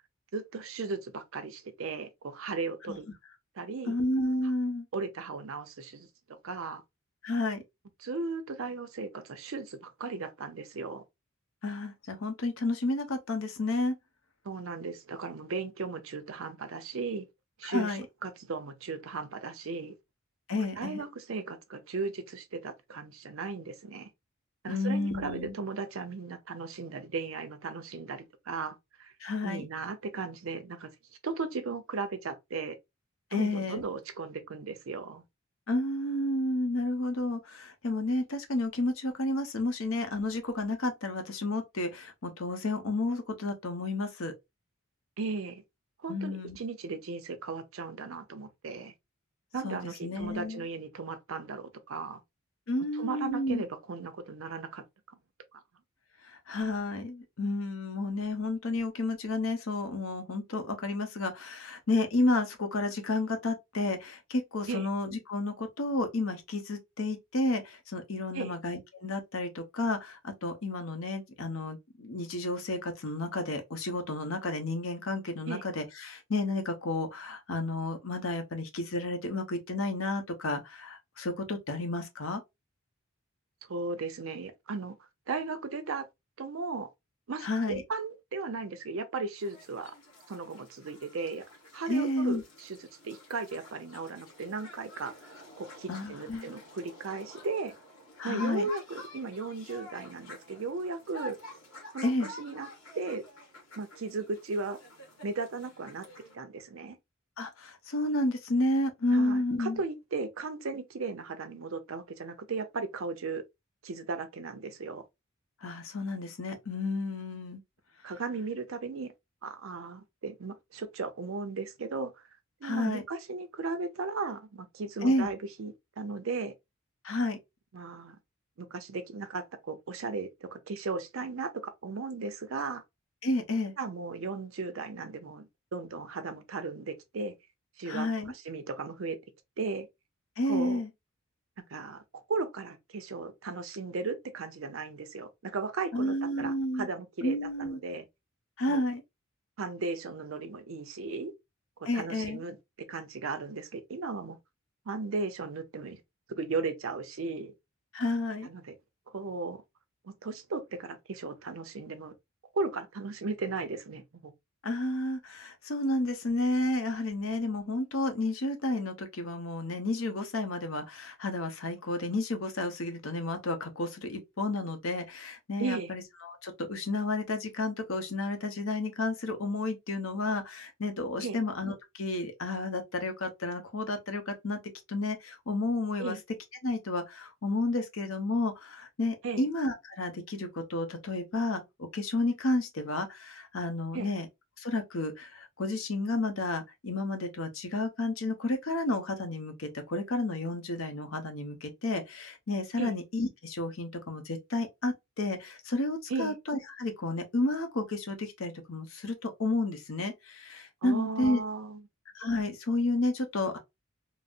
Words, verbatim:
ずっと手術ばっかりしてて、こう腫れを取るたうり、ん。折れた歯を治す手術とか、はい。ずーっと大学生活は手術ばっかりだったんですよ。ああ、じゃあほんとに楽しめなかったんですね。そうなんです。だからもう勉強も中途半端だし、就はい。職活動も中途半端だし、ええええ。大学生活が充実してたって感じじゃないんですね。だうーからそれに比べてん。友達はみんな楽しんだり、恋愛も楽しんだりとか、はい。いいなって感じで、なんか人と自分を比べちゃって、えどんどんどんどんえ。落ち込んでいくんですよ。うーん、なるほど。でもね、確かにお気持ち分かります。もしね、あの事故がなかったら私もって、もう当然思うことだと思います。ええ。ほんとにうん、いちにちで人生変わっちゃうんだなと思って、なんであの日そうですね。友達の家に泊まったんだろうとか、うーもう泊まらなけん。ればこんなことにならなかったかもとか。はい。うん、もうね、ほんとにお気持ちがね、そう、もうほんと分かりますが、ね、今そこから時間が経って、結構そええ、の事故のことを今引きずっていて、そのいろんな、ま、ええ、外見だったりとか、あと今のね、あの、日常生活の中で、お仕事の中で、人間関係のええ、中で、ね、何かこう、あの、まだやっぱり引きずられてうまくいってないなとか、そういうことってありますか？そうですね。いや、あの、大学出た後も、ま、頻はい。繁ではないんですけど、やっぱり手術はその後も続いてて、や腫えれを取るえ。手術っていっかいでやっぱり治らなくて、何回かこう切っあて縫っての繰り返しで、ま、よはい。うやく今よんじゅう代なんですけど、ようやくこのええ。年になって、ま、傷口は目立たなくはなってきたんですね。あ、そうなんですね。うーはい。かん。といって完全に綺麗な肌に戻ったわけじゃなくて、やっぱり顔中傷だらけなんですよ。ああ、そうなんですね。うーん。鏡見るたびに、ああーって、ま、しょっちゅうは思うんですけど、でも、ま、はい。昔に比べたら、ま、傷もだいええ、ぶ引いたので、はい。まあ、昔できなかったこうおしゃれとか化粧したいなとか思うんですが、ええええ。ただもうよんじゅう代なんで、もうどんどん肌もたるんできて、シワとかはい。シミとかも増えてきて、ええこう、ええ。なんか心から化粧を楽しんでるって感じじゃないんですよ。なんか若いうー頃だったらん。肌も綺うー麗だったのん。で、もうはい。ファンデーションのノリもいいし、こうええ楽しむっええ。て感じがあるんですけど、今はもうファンデーション塗ってもすぐよれちゃうし、はい。なので、こう、もう年取ってから化粧を楽しんでも、心から楽しめてないですね、もう。ああ、そうなんですね。やはりね、でも本当にじゅう代の時はもうね、にじゅうごさいまでは肌は最高で、にじゅうごさいを過ぎるとね、もうあとは下降する一方なので、ね、ええ、やっぱりそのちょっと失われた時間とか失われた時代に関する思いっていうのは、ね、どうええ、してもあの時、ああだったらよかったな、こうだったらよかったなってきっとね、思う思いええ、は捨てきれないとは思うんですけれども、ね、ええ、今からできることを例えば、お化粧に関しては、あのええ、ね、おそらくご自身がまだ今までとは違う感じのこれからのお肌に向けて、これからのよんじゅう代のお肌に向けて、ね、さええ、らにいい化粧品とかも絶対あって、それを使ええ、うとやはりこうね、うまくお化粧できたりとかもすると思うんですね。あなのであ、はい、そういうね、ちょっと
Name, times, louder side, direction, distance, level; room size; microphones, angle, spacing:
voice 1, 0.3-3.1 3.6-4.0 4.9-6.8 8.0-11.0 14.4-17.3 17.6-19.9 20.8-24.1 24.6-29.1 29.4-30.9 31.2-32.8 33.3-35.2 45.2-45.6 46.0-48.9 49.5-52.2 53.0-55.2 55.5-55.6 64.7-64.9 68.3-68.5 75.5-75.6 83.7-85.0 85.3-86.1 86.4-86.9 87.3-89.9 90.3-91.5 91.7-92.8 93.0-95.3 95.6-97.7 98.2-101.4 101.9-102.1 102.4-102.7 103.0-103.2 103.8-104.8 105.2-106.1 106.3-107.0 109.1-113.4 113.8-115.0 118.0-119.1 119.4-122.2 122.6-126.5 127.7-128.2 128.6-132.8 133.8-137.3 137.8-138.1 138.4-139.2 139.6-139.9 140.5-140.8 141.7-148.0 148.7-148.8 149.6-151.3 151.8-152.6 152.9-154.4 154.9-156.0 156.3-157.5 158.4-158.7 159.1-159.6 160.0-162.1 162.5-164.3 175.6-175.9 181.2-181.4 186.0-186.2 189.2-189.4 193.9-194.1 202.8-203.0 206.1-206.4 210.8-211.8, right 4 dB, 80° right, 0.6 m, -36 dB
voice 2, 3.9-4.9 7.2-7.6 11.6-13.9 17.6-18.0 20.5-21.0 24.7-25.5 29.2-29.7 33.3-33.8 35.7-44.3 46.1-46.6 49.6-50.6 52.7-53.6 56.2-82.4 87.4-87.8 91.9-92.4 95.9-96.5 98.2-98.7 102.0-102.3 107.4-109.8 115.6-117.6 122.6-123.0 125.0-125.3 127.0-127.4 133.2-133.7 137.9-138.3 140.4-140.9 145.9-146.9 147.2-147.8 148.6-149.0 151.9-152.4 157.9-158.5 164.6-184.6 184.9-186.1 186.6-191.6 191.9-194.2 194.6-211.4 212.1-213.6, left 2 dB, 90° left, 0.8 m, -31 dB
sound 1, 89.4-106.3, left 1 dB, 70° left, 1.9 m, -49 dB
3.9 x 2.0 x 2.5 m
head